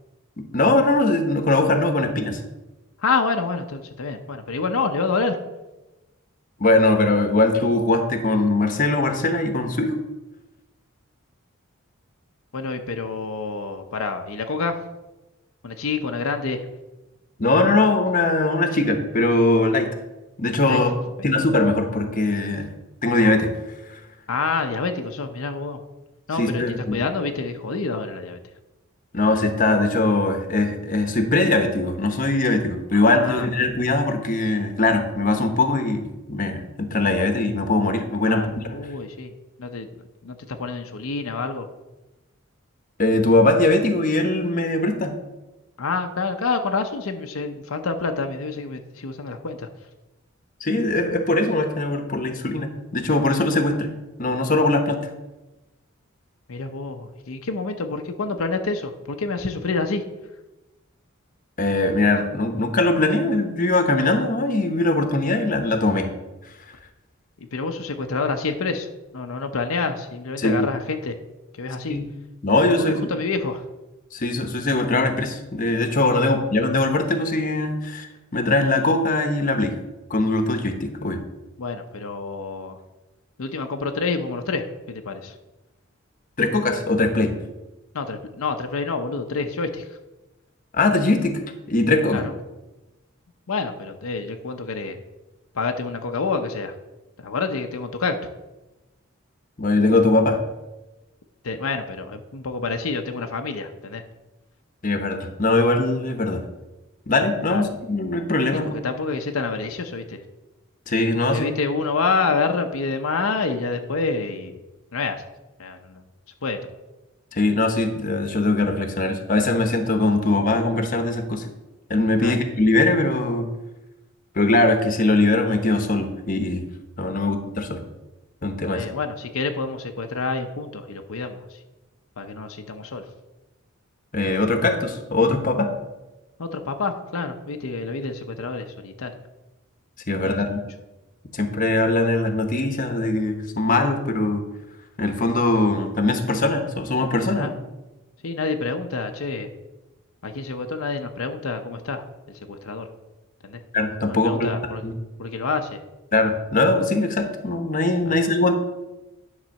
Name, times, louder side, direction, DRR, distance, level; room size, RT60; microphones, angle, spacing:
voice 1, 0.5-2.4 6.6-10.0 17.4-19.9 20.4-20.9 21.2-22.7 23.0-23.5 26.4-27.0 29.1-36.0 36.3-38.8 43.0-45.2 50.6-53.9 54.2-55.0 61.6-66.1 70.4-70.5 71.9-72.1 72.4-73.0 74.1-79.7 80.1-81.2 86.4-87.4 90.7-91.4 91.7-92.2 99.6-100.4 104.8-106.4 107.1-108.7 110.9-111.5 117.3-121.5 121.9-123.5 124.4-126.6 127.0-127.8 128.4-128.9 134.1-135.7 140.1-140.6 141.3-144.4 145.0-147.5 153.7-154.5 154.8-154.9 156.1-158.5, left 2 dB, 40° left, 7 dB, 0.9 m, -21 dB
voice 2, 3.0-5.4 12.5-14.8 15.6-16.6 20.7-20.8 24.3-25.8 26.3-28.4 32.9-33.7 38.2-39.3 39.6-39.9 40.2-41.7 45.8-49.7 56.5-60.0 67.5-68.9 69.1-71.1 71.6-72.0 72.8-73.6 76.1-76.3 81.6-82.8 83.4-85.3 87.9-89.9 92.1-92.3 93.5-95.0 95.5-96.7 97.2-98.2 101.4-104.0 107.5-107.6 108.5-110.2 111.2-114.6 114.9-115.2 115.6-116.0 116.4-116.6 122.2-122.4 127.1-127.3 128.6-131.6 132.2-133.0 136.4-139.1 140.2-140.4 147.3-147.5 148.2-149.5 150.2-152.0 152.5-152.9 153.4-153.6 154.1-154.8 155.2-155.8 158.1-158.2, left 4 dB, 80° left, 5 dB, 0.7 m, -27 dB
10.5 x 3.9 x 6.4 m, 1.0 s
head